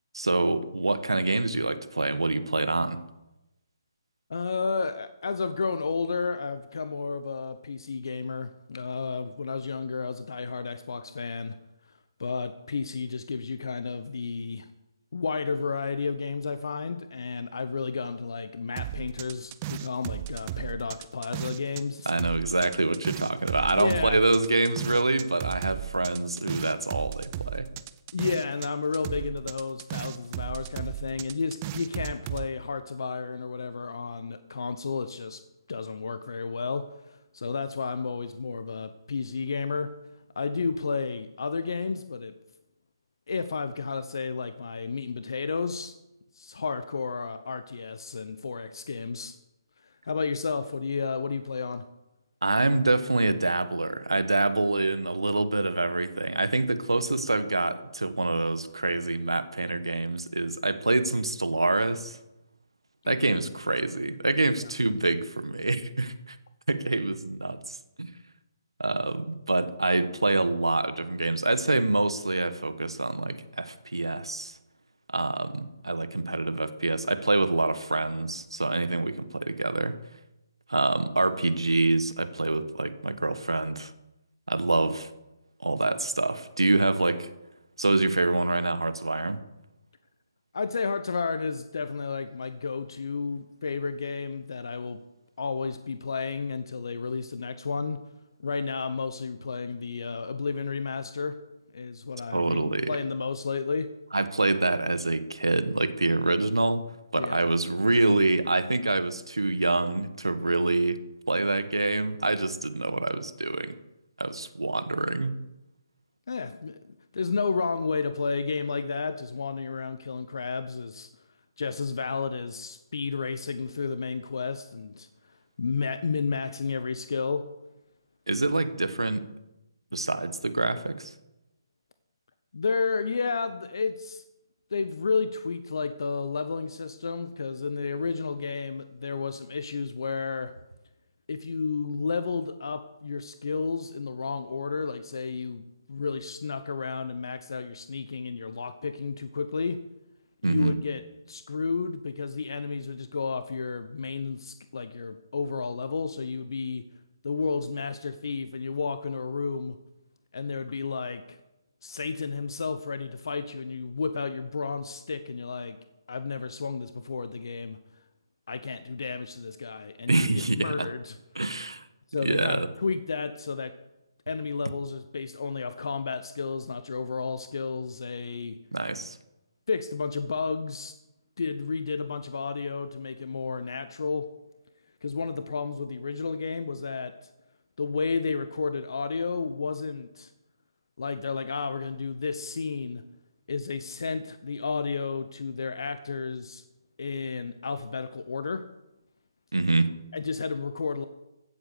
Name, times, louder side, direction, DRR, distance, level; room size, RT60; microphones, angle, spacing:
voice 1, 0.1-3.0 22.0-27.7 52.4-62.2 63.1-66.4 66.7-68.1 68.8-74.6 75.1-80.0 80.7-83.9 84.5-85.1 85.6-87.3 87.8-89.4 102.3-103.0 104.1-106.9 107.1-113.7 114.2-115.3 128.3-129.3 129.9-131.1 150.4-150.8 170.1-170.9 171.3-171.8 172.2-172.7 178.7-179.2 199.5-200.0, right 2 dB, 85° right, 13 dB, 1.2 m, -26 dB
voice 2, 4.3-11.5 12.2-14.7 15.1-22.1 23.7-24.2 28.1-35.4 35.7-39.9 40.4-42.3 43.3-45.9 46.3-49.3 49.8-51.9 63.0-63.4 64.6-64.7 90.5-95.0 95.4-98.0 98.4-101.4 101.7-103.9 107.1-107.4 116.3-116.8 117.1-121.1 121.6-125.1 125.6-127.4 132.5-134.2 134.7-140.5 141.3-149.8 150.4-151.0 151.3-156.8 157.2-159.8 160.3-161.4 161.8-165.8 166.1-167.8 168.5-171.2 172.1-173.7 174.3-178.6 179.7-180.9 181.4-184.3 185.0-187.1 187.8-190.3 191.0-193.0 193.5-196.6 197.0-198.6 200.1-201.1, left 4 dB, 60° left, 11 dB, 0.8 m, -31 dB
sound 1, 18.8-21.8 22.1-28.7 28.9-32.5, right 14 dB, 25° right, 0.6 m, -35 dB
16.0 x 8.2 x 6.7 m, 0.93 s
figure-of-eight pair, 145°, 2 cm